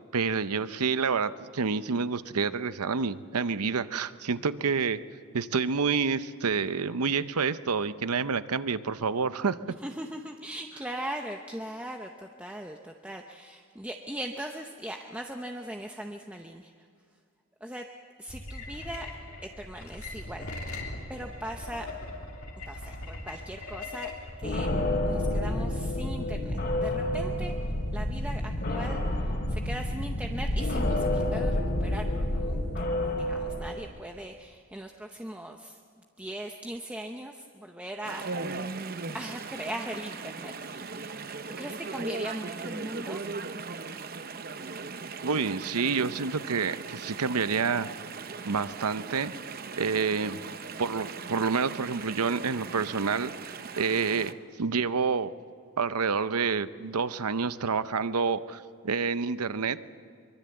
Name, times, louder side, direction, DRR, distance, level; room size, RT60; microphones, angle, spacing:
voice 1, 0.1-5.1 5.3-9.6 45.2-47.9 48.4-49.3 49.8-50.4 50.8-55.3 55.8-59.8, right 5 dB, 90° right, 13 dB, 0.7 m, -28 dB
voice 2, 9.8-16.9 17.6-17.9 18.2-19.1 19.6-20.6 21.1-21.9 22.7-24.1 24.4-24.7 25.1-35.8 36.2-38.4 39.1-41.2 41.6-43.2, right 1 dB, 5° right, 3 dB, 0.7 m, -39 dB
sound 1, 18.3-24.4, left 2 dB, 75° left, 3.5 m, -40 dB
sound 2, 24.4-33.9, left 1 dB, 50° left, 3.3 m, -29 dB
Chatter / Stream, 38.0-54.3, right 4 dB, 40° right, 0.8 m, -39 dB
24.0 x 22.5 x 7.8 m, 2.2 s
head